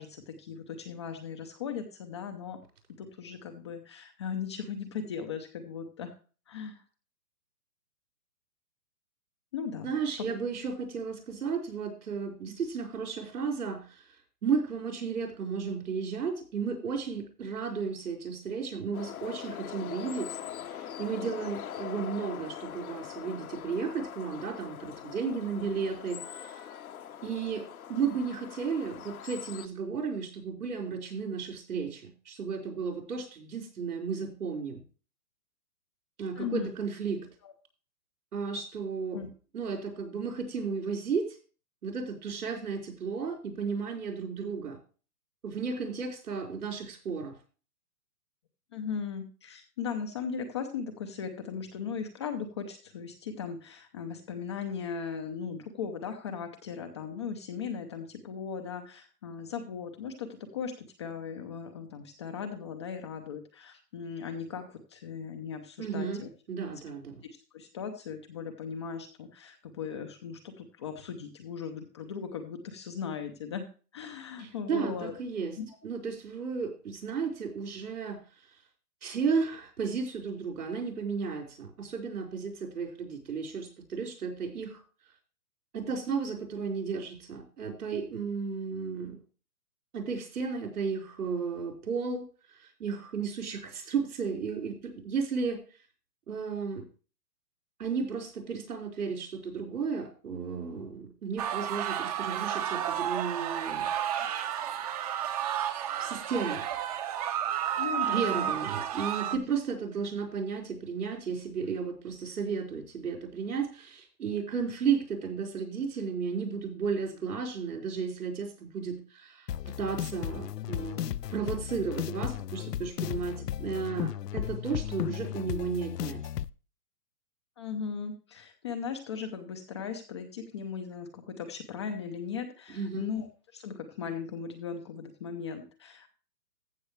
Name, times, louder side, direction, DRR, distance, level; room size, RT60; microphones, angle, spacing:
voice 1, 0.0-2.6 3.0-6.1 6.5-6.8 9.5-9.9 36.3-36.7 37.4-37.5 39.1-39.3 48.7-66.3 67.5-73.7 73.9-75.1 75.6-75.7 107.8-108.5 109.3-109.4 127.6-133.3 133.5-136.1, left 6 dB, 20° left, 4 dB, 0.6 m, -38 dB
voice 2, 9.8-14.0 14.4-20.3 20.7-26.7 27.2-27.6 27.9-34.8 36.2-37.3 38.3-39.2 39.5-41.4 41.8-44.8 45.4-47.4 65.8-67.1 74.4-75.6 75.8-78.2 79.0-84.8 85.7-89.2 89.9-92.3 92.6-95.6 96.3-96.8 97.8-103.9 106.0-106.6 108.1-126.2 132.7-133.1, right 5 dB, 70° right, 1 dB, 4.8 m, -34 dB
sound 1, 18.9-29.7, left 10 dB, 60° left, 1.2 m, -42 dB
sound 2, 101.4-109.4, right 10 dB, 25° right, 0.9 m, -32 dB
sound 3, 119.5-126.5, left 11 dB, 85° left, 0.6 m, -35 dB
15.0 x 6.8 x 3.2 m, 0.36 s
hypercardioid pair, 150°, 48 cm